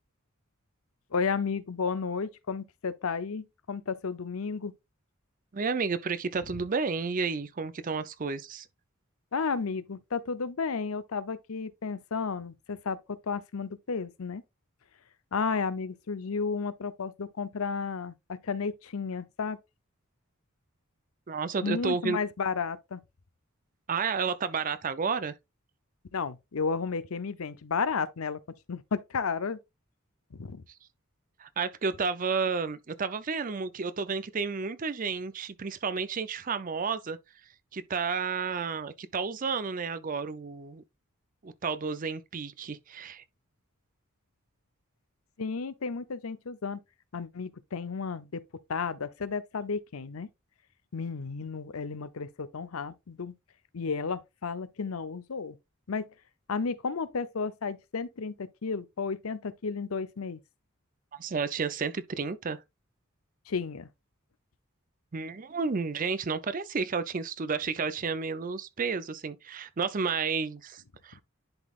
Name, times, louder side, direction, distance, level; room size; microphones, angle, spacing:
voice 1, 1.1-4.7 9.3-13.0 13.2-14.4 15.3-19.6 21.6-23.0 26.1-28.4 28.7-29.6 30.3-30.6 45.4-46.8 47.1-48.4 48.7-50.3 50.9-53.3 53.7-55.6 55.9-56.1 56.5-60.4 63.5-63.9, left 5 dB, 90° left, 0.7 m, -32 dB
voice 2, 5.5-8.7 21.3-22.2 23.9-25.3 31.4-37.2 37.7-40.8 41.4-43.2 61.1-62.6 65.1-71.2, right 5 dB, 40° right, 0.5 m, -31 dB
10.5 x 4.0 x 2.4 m
head